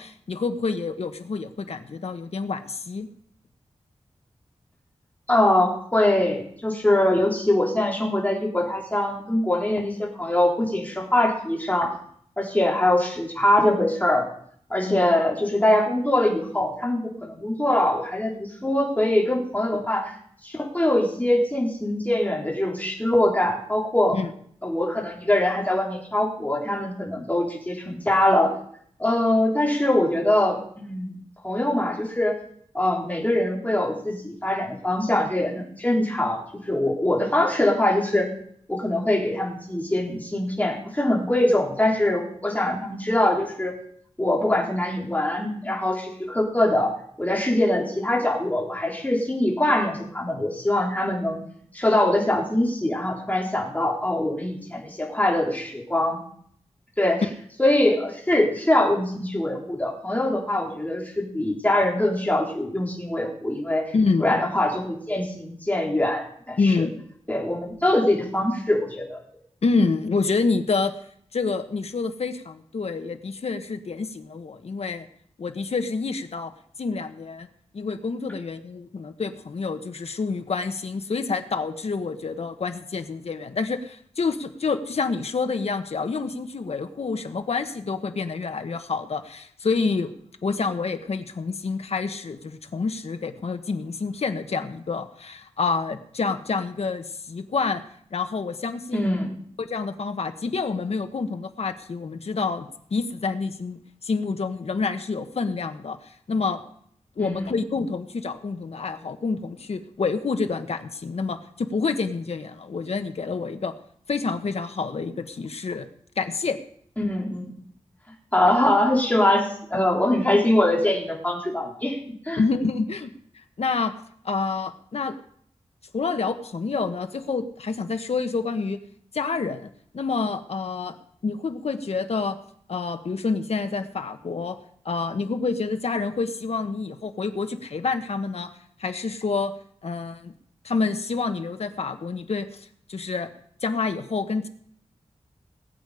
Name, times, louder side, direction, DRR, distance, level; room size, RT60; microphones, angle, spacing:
voice 1, 0.0-3.1 14.9-15.0 24.1-24.3 63.9-64.4 66.6-67.0 69.6-70.9 71.3-75.1 75.4-76.5 76.8-77.5 77.7-90.1 90.4-97.8 98.1-99.2 99.6-106.6 107.2-113.7 114.1-115.8 116.2-116.6 122.4-123.9 124.2-125.1 125.9-128.8 129.1-130.9 131.2-132.4 132.7-134.6 134.8-138.5 138.8-139.5 139.8-140.3 140.6-143.3 143.6-144.5, left 4 dB, 65° left, 8 dB, 1.2 m, -28 dB
voice 2, 5.3-12.0 12.4-14.3 14.7-20.1 20.4-24.2 24.6-28.5 29.0-31.2 31.4-32.4 32.7-36.4 36.7-38.3 38.7-43.7 44.2-46.9 47.2-51.4 51.7-56.2 57.0-57.2 57.6-63.9 64.2-66.9 67.3-69.2 98.9-99.3 107.2-107.5 117.0-117.5 118.3-122.0 122.2-122.4, left 1 dB, 15° left, -1 dB, 3.7 m, -23 dB
19.5 x 8.4 x 5.0 m, 0.63 s
wide cardioid pair, 110°, 11 cm